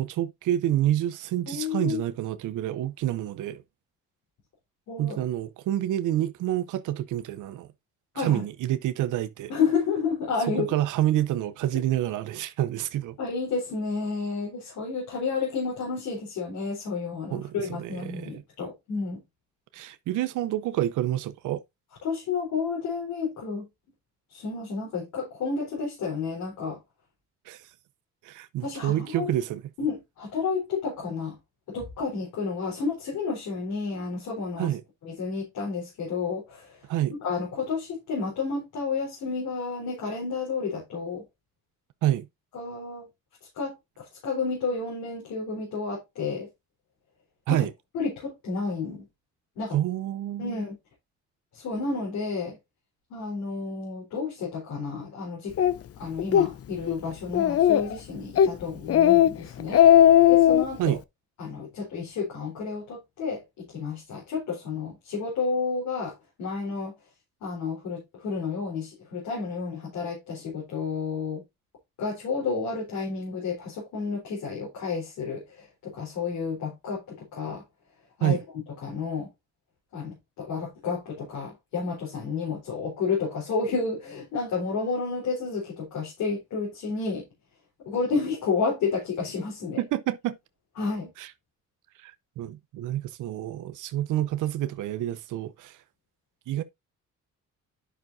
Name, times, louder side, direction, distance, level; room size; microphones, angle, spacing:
voice 1, 0.0-3.6 5.0-7.7 8.2-9.5 10.6-13.2 17.3-18.4 19.7-21.6 27.5-27.6 28.2-29.6 34.6-34.8 36.9-37.1 42.0-42.3 47.5-47.7 49.7-50.5 60.8-61.0 78.2-78.4 89.8-90.4 91.2-91.3 92.0-95.8 96.5-96.6, right 13 dB, 80° right, 0.7 m, -28 dB
voice 2, 1.5-2.0 4.9-5.2 8.1-8.4 9.5-10.7 13.2-19.2 22.0-23.7 24.3-26.8 28.6-29.3 29.8-31.4 31.7-34.7 35.0-36.8 37.2-41.2 42.5-43.1 43.5-46.5 47.5-47.6 47.9-49.0 49.6-49.8 50.4-50.8 51.5-52.6 53.1-55.6 56.0-59.8 60.3-61.0 61.4-66.9 67.4-71.4 72.0-77.6 78.2-78.4 78.8-79.3 79.9-87.3 87.8-89.8 90.8-91.1, left 4 dB, 85° left, 4.1 m, -31 dB
Speech, 55.6-55.7 56.2-56.5 56.9-57.0 57.3-57.9 58.4-58.5 58.9-59.3 59.6-60.6, left 11 dB, 50° left, 0.6 m, -17 dB
10.5 x 6.0 x 2.7 m
cardioid pair, 90°, 30 cm